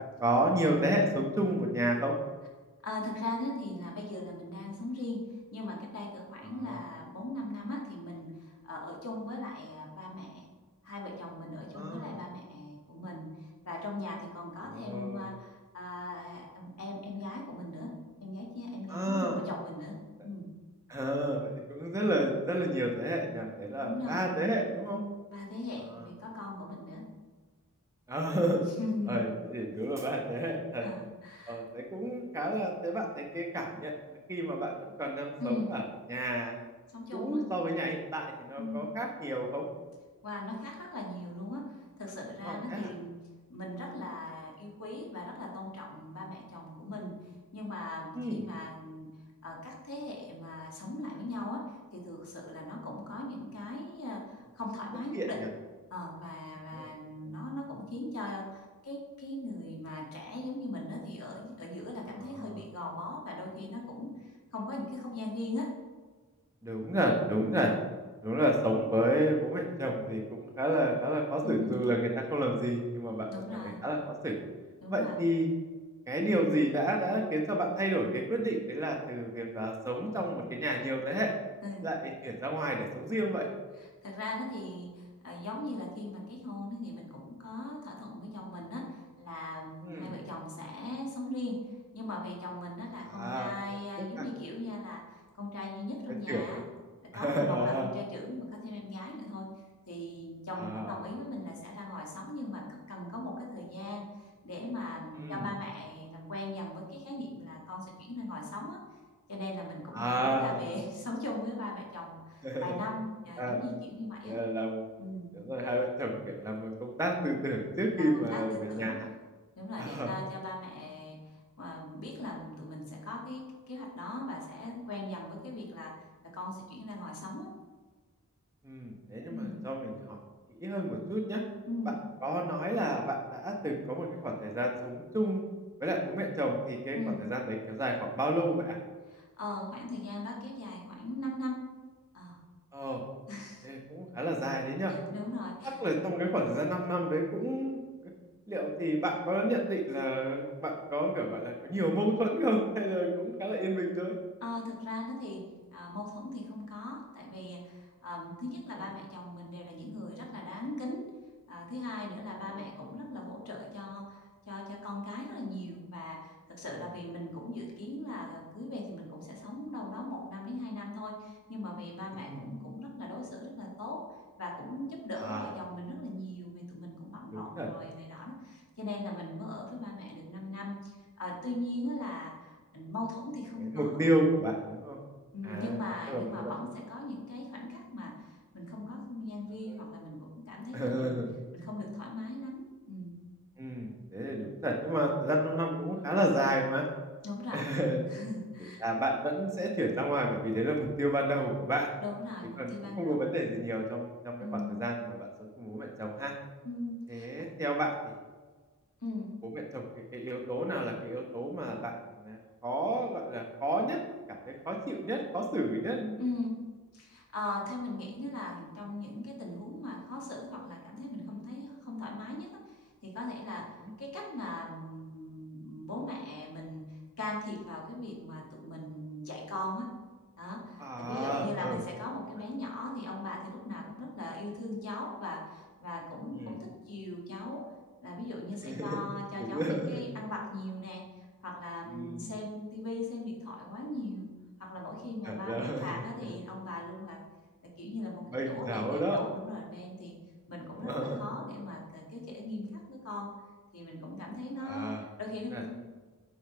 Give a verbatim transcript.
Có nhiều thế hệ sống chung một nhà không? Ờ, thực ra đó thì là bây giờ là mình đang sống riêng, nhưng mà cách đây cỡ khoảng Ờ. là bốn năm năm á, thì mình, ờ, ở chung với lại, à, ba mẹ, hai vợ chồng mình ở chung với lại Ơ. ba mẹ của mình. Và trong nhà thì còn có thêm, ơ, Ồ. à, ừm, em em gái của mình nữa, em gái ch em gái chính thức của Ơ. chồng mình nữa. Ừm. Ờ, vậy thì cũng rất là rất là nhiều thế hệ nhỉ? Thế là Đúng rồi. ba thế hệ, đúng không? ba thế hệ, Ờ. vì có con của mình nữa. Ờ, ờ, thế thì đúng là ba thế hệ thật. Ờ. Ờ, thế cũng khá là thế bạn thấy cái cảm nhận khi mà bạn vẫn còn đang sống Ừm. ở nhà Sống chung á. cũ so với nhà hiện tại thì nó có Ừm. khác nhiều không? Wow, nó khác rất là nhiều luôn á. Thực sự ra Ồ, đó thế hả? thì mình rất là yêu quý và rất là tôn trọng ba mẹ chồng của mình, nhưng mà khi Ừm. mà, ờ, các thế hệ mà sống lại với nhau á, thì thực sự là nó cũng có những cái, ơ, không thoải Bất mái nhất tiện định. nhỉ? Ờ, và và Ồ. nó nó cũng khiến cho cái cái người mà trẻ giống như mình á, thì ở ở giữa là cảm thấy hơi Ờ. bị gò bó và đôi khi nó cũng không có những cái không gian riêng á. Đúng thật, đúng thật. Đúng là sống với bố mẹ chồng thì cũng khá là khá là khó xử, Ừm. dù là người ta không làm gì nhưng mà bạn vẫn Đúng cảm thấy rồi. khá là khó xử. Đúng Vậy rồi. thì cái điều gì đã đã khiến cho bạn thay đổi cái quyết định đấy là từ việc, ờ, sống trong một cái nhà nhiều thế hệ, Ừ. lại chuyển ra ngoài để sống riêng vậy? Thật ra đó thì, ờ, giống như là khi mà kết hôn á, thì mình cũng có thỏa thuận với chồng mình á, là hai Ừm. vợ chồng sẽ sống riêng. Nhưng mà vì chồng mình á là con À, cũng trai, a, tiếc giống ha. như, kiểu như là, con trai duy nhất Trai trong nhà trưởng. á, có thêm một là con trai trưởng và có thêm em gái nữa thôi, thì chồng mình cũng đồng À. ý với mình là sẽ ra ngoài sống nhưng mà c cần có một cái thời gian để mà cho ba Ừm. mẹ làm quen dần với cái khái niệm là con sẽ chuyển ra ngoài sống á. Cho nên là mình cũng đồng ý là À. về sống chung với ba mẹ chồng vài năm, ờ, giống À, như, kiểu như vậy thế á. là làm Ừm. đúng rồi, hai vợ chồng, kiểu, làm một công tác tư tưởng trước khi Làm công tác mà tư về tưởng. nhà. Đúng rồi, để Ờ. cho cho ba mẹ, ờ, biết là tụi mình sẽ có cái kế hoạch đó và sẽ quen dần với cái việc là là con sẽ chuyển ra ngoài sống á. Ừm, thế nhưng mà Ừm. cho mình hỏi kỹ hơn một chút nhá. Ừm. Bạn có nói là bạn đã từng có một cái khoảng thời gian sống chung với lại bố mẹ chồng, thì cái khoảng Ừm. thời gian đấy kéo dài khoảng bao lâu vậy ạ? Ờ, khoảng thời gian đó kéo dài khoảng năm năm. Ờ. Ờ, thế cũng khá là dài đấy nhỉ? Đúng rồi. Chắc là trong cái khoảng thời gian năm năm đấy cũng c liệu thì bạn có nhận định là bạn có, kiểu, gọi là, có nhiều mâu thuẫn không? Hay là cũng khá là yên bình thôi? Ờ, thực ra nó thì, ờ, mâu thuẫn thì không có, tại vì, ờm, thứ nhất là ba mẹ chồng mình đều là những người rất là đáng kính, ờ, thứ hai nữa là ba mẹ cũng Ồ. rất là hỗ trợ cho cho cho con cái rất là nhiều. Và thực sự là vì mình cũng dự kiến là cưới về thì mình cũng sẽ sống đâu đó một năm đến hai năm thôi, nhưng mà vì ba mẹ Ừm. cũng cũng rất là đối xử rất là tốt và cũng giúp đỡ vợ À. chồng mình rất là nhiều, vì tụi mình cũng bận Đúng rộn thật. rồi này nọ đó, cho nên là mình mới ở với ba mẹ được năm năm. Ờ, tuy nhiên á là, ừm, mâu thuẫn thì không Cái mục có. tiêu của bạn, đúng không? Ừm, nhưng À, tức mà là nhưng mà muốn vẫn sẽ có những cái khoảnh khắc mà mình không có không gian riêng, hoặc là mình cũng cảm thấy là mình mình không được thoải mái lắm. Ừm. Ừm, thế thì đúng thật, nhưng mà thời gian năm năm cũng khá là dài mà. Đúng rồi. Chỉ là bạn vẫn sẽ chuyển ra ngoài bởi vì đấy là mục tiêu ban đầu của bạn, Đúng rồi, chứ mục còn tiêu cũng ban không có đầu. vấn đề gì nhiều trong trong cái khoảng thời Ừm. gian mà bạn sống cùng bố mẹ chồng ha. Ừm. Thế theo bạn thì Ừm. bố mẹ chồng cái cái yếu tố nào là cái yếu tố mà bạn, à, khó, gọi là, khó nhất, cảm thấy khó chịu nhất, khó xử nhất? Ừm. Ờ, theo mình nghĩ đó là trong những cái tình huống mà khó xử hoặc là cảm thấy mình không thấy không thoải mái nhất á, thì có thể là Ừm. cái cách mà, ừm, bố mẹ mình can thiệp vào cái việc mà tụi mình dạy con á. Đó, thì ví dụ À, như là mình ờ. sẽ có một cái bé nhỏ thì ông bà thì lúc nào cũng rất là yêu thương cháu và và cũng cũng Ừm. thích chiều cháu, là ví dụ như sẽ cho cho Đúng cháu những rồi. cái ăn vặt nhiều nè, hoặc là, ừm, Ừm. xem ti vi, xem điện thoại quá nhiều, hoặc là mỗi khi mà Chuẩn ba mẹ phạt rồi. á thì ông bà luôn là là, kiểu như là, một cái Bênh tủ đầy cháu những đó. đồ đúng rồi, bênh thì mình cũng rất là khó để mà c cái kể nghiêm khắc với con, thì mình cũng cảm thấy nó À, đôi khi đúng nó thật. cũng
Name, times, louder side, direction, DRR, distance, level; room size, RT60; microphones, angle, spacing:
voice 1, 0.2-2.1 6.6-6.8 11.7-12.2 14.6-15.3 18.9-19.4 20.9-25.0 25.9-26.1 28.1-28.6 29.1-30.8 31.5-36.6 37.1-39.7 42.4-42.9 48.1-48.5 55.1-55.5 56.7-56.9 62.2-62.6 66.6-67.7 68.2-74.3 74.9-75.5 76.1-81.3 81.8-83.5 89.8-90.2 93.1-93.5 94.0-94.2 96.3-96.4 97.1-97.9 100.6-101.0 105.2-105.5 109.9-110.7 112.4-112.7 113.4-113.6 114.2-114.8 115.3-118.9 119.8-120.1 128.6-130.2 130.6-131.4 132.2-135.4 135.8-137.0 137.3-138.8 142.7-143.0 143.6-144.9 145.8-147.8 148.5-154.1 162.5-162.6 172.1-172.4 175.2-175.5 177.3-177.7 183.6-185.0 185.4-185.8 186.1-186.5 189.7-189.8 190.7-191.3 193.6-196.9 197.5-198.0 198.8-201.9 202.6-206.3 207.1-208.0 209.7-216.2 230.8-231.8 236.3-236.5 238.6-239.0 239.4-240.0 241.9-242.3 245.2-246.3 248.3-249.2 250.7-251.2 254.6-255.0 255.5-255.6, right 1 dB, 15° right, 1 dB, 1.2 m, -31 dB
voice 2, 2.8-5.2 5.5-10.4 10.8-13.3 13.7-17.9 18.2-20.0 20.2-20.5 23.8-24.3 25.3-27.0 28.8-29.2 30.8-31.6 35.4-35.8 36.9-37.5 38.6-38.9 40.2-43.1 43.5-47.1 47.5-49.1 49.4-55.4 55.9-64.1 64.5-65.7 67.4-67.8 71.4-71.8 73.3-73.8 74.8-75.2 81.6-81.9 84.0-91.6 91.9-96.6 97.1-99.5 99.9-108.8 109.3-114.4 115.0-115.4 117.9-119.0 119.6-121.2 121.6-125.9 126.3-127.5 129.3-129.6 131.7-132.0 136.9-137.3 139.1-141.6 142.1-142.4 143.3-143.7 144.9-145.8 154.4-155.4 155.7-161.0 161.5-174.0 174.4-184.0 185.3-190.2 190.5-191.2 191.5-193.2 197.2-197.6 198.1-198.8 202.0-203.3 204.4-204.7 206.6-207.5 209.0-209.3 216.2-216.6 216.9-222.5 223.0-226.8 227.2-229.9 230.4-237.6 238.0-241.0 241.4-244.3 244.6-247.2 247.8-250.2 250.5-253.3 253.7-255.7, left 2 dB, 85° left, -1 dB, 2.2 m, -39 dB
8.7 x 5.6 x 5.7 m, 1.3 s
head